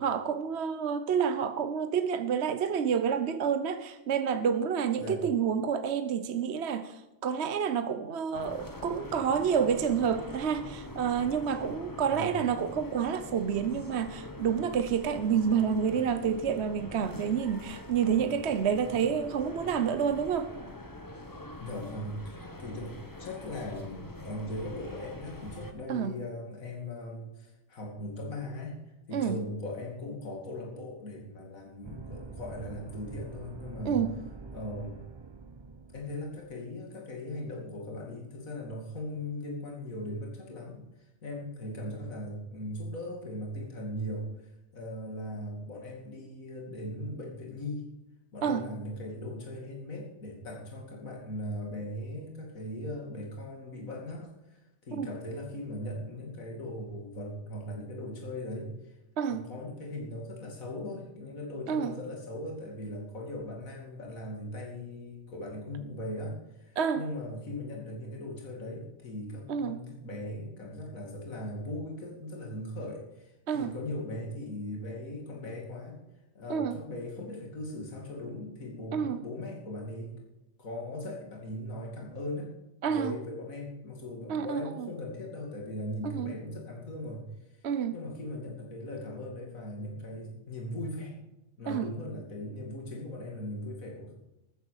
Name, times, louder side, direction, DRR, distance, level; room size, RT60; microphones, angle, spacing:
voice 1, 0.0-20.5 25.9-26.1 29.1-29.4 33.8-34.1 48.4-48.6 54.9-55.1 59.2-59.4 61.7-61.9 66.8-67.0 69.5-69.8 73.5-73.7 76.5-76.8 78.9-79.2 82.8-83.1 84.3-84.9 86.0-86.3 87.6-88.0 91.7-91.9, right 7 dB, 55° right, 10 dB, 1.0 m, -29 dB
sound 1, 8.3-25.7, left 1 dB, 15° left, 1.3 m, -44 dB
voice 2, 21.6-22.9 23.1-28.8 29.1-34.0 34.5-35.0 35.9-47.8 48.3-59.0 59.3-76.0 76.3-80.1 80.6-82.5 82.9-87.2 87.5-87.6 87.9-91.2 91.6-94.1, left 1 dB, 80° left, 0 dB, 3.0 m, -39 dB
sound 2, 31.8-36.7, right 4 dB, 30° right, 0.5 m, -46 dB
13.5 x 10.0 x 6.5 m, 0.96 s
omnidirectional pair, 1.4 m